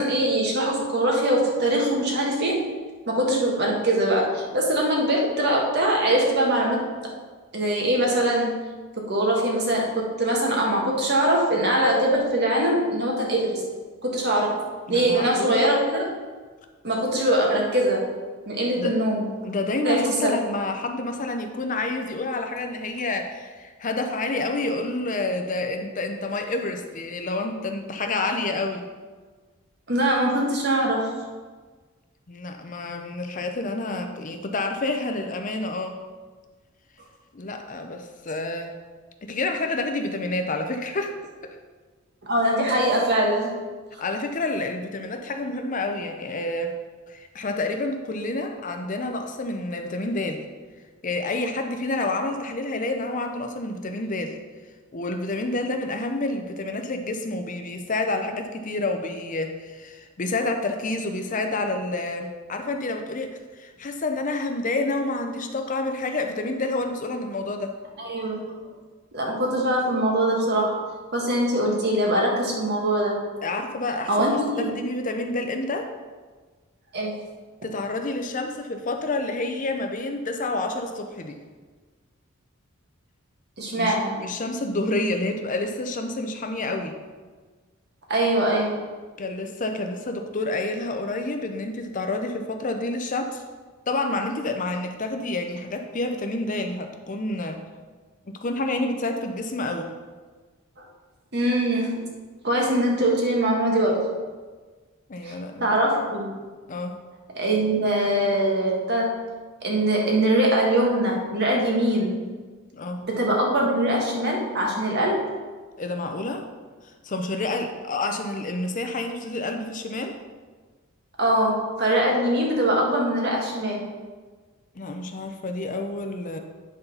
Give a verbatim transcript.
ايه يشرحوا في الجغرافيا وفي التاريخ ومش عارف ايه، ما كنتش ببقى مركزه بقى. بس لما كبرت بقى بتاع عرفت بقى معلومات زي ايه مثلا. في الجغرافيا مثلا كنت مثلا اه ما كنتش اعرف ان اعلى جبل في العالم ان هو كان ايفرست، كنتش اعرف ليه انا صغيره كده، ما كنتش ببقى مركزه من قله النوم. ده دايما عرفت حتى السبب. لما حد مثلا يكون عايز يقول على حاجة ان هي هدف عالي قوي، يقول ده انت انت ماي ايفرست، يعني لو انت انت حاجة عالية قوي. لا ما كنتش اعرف. لا، ما من الحاجات اللي انا يعني كنت عارفاها للأمانة. اه لا بس آه، انت كده محتاجة تاخدي فيتامينات على فكرة. اه دي حقيقه فعلا. على فكرة ال- الفيتامينات حاجة مهمة قوي يعني. آه، احنا تقريبا كلنا عندنا نقص من فيتامين د. يعني اي حد فينا لو عمل تحليل هيلاقي ان هو عنده نقص من فيتامين د. والفيتامين د ده من اهم الفيتامينات للجسم، وبيساعد على حاجات كتيرة، وبي بيساعد على التركيز، وبيساعد على ال عارفة انت لما تقولي حاسة ان انا همدانة وما عنديش طاقة اعمل حاجة، فيتامين د هو المسؤول عن الموضوع ده. ايوه. لا ما كنتش اعرف الموضوع ده بصراحه، بس انتي قلتي لي ابقى اركز في الموضوع ده. عارفة بقى او احسن وقت تاخدي انتي فيه فيتامين د امتى؟ ايه؟ تتعرضي للشمس في الفترة اللي هي ما بين تسعة وعشرة الصبح دي. مش اشمعنى؟ مش الشمس الظهرية اللي هي بتبقى لسه الشمس مش حامية قوي. ايوه ايوه. كان لسه كان لسه دكتور قايلها قريب ان انت تتعرضي في الفترة دي للشمس. طبعا مع ان انت مع انك تاخدي يعني حاجات فيها فيتامين د، هتكون بتكون حاجة يعني بتساعد في الجسم قوي. امم كويس ان انت قلتي لي المعلومه دي برضه. ايوه. لا. تعرفي اه ان بتاع- ان ان الرئه اليمنى الرئه اليمين اه بتبقى اكبر من الرئه الشمال عشان القلب. ايه ده معقولة؟ بس هو مش الرئة ال- آه، عشان ال- المساحة يعني بتبتدي القلب في الشمال؟ اه فالرئه اليمين بتبقى اكبر من الرئه الشمال. لا مش عارفة، دي أول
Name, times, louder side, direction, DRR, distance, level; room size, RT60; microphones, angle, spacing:
voice 1, 0.0-2.6 3.1-6.8 7.5-8.5 9.1-13.6 14.0-14.5 14.9-16.1 16.8-18.0 18.5-19.2 19.8-20.3 29.9-31.1 42.2-43.6 68.0-68.4 69.1-70.8 71.1-73.2 74.1-74.7 76.9-77.2 83.6-84.2 88.1-88.8 100.8-100.9 101.3-102.1 102.4-104.1 105.2-106.3 107.3-109.1 109.6-112.2 113.0-115.2 121.2-123.9, right 1 dB, 50° right, -1 dB, 1.6 m, -22 dB
voice 2, 14.9-15.7 18.8-19.0 19.4-28.9 32.3-36.0 37.3-38.7 39.2-41.2 41.4-41.6 44.0-46.8 47.1-50.5 51.0-54.4 54.9-67.8 73.4-75.9 77.6-81.4 83.8-84.0 84.2-86.9 89.2-93.4 93.9-97.6 98.3-99.9 105.1-105.8 106.7-107.0 112.7-113.0 115.8-116.4 117.0-120.2 124.7-126.4, left 2 dB, 35° left, 5 dB, 0.6 m, -29 dB
9.4 x 4.0 x 5.5 m, 1.4 s
head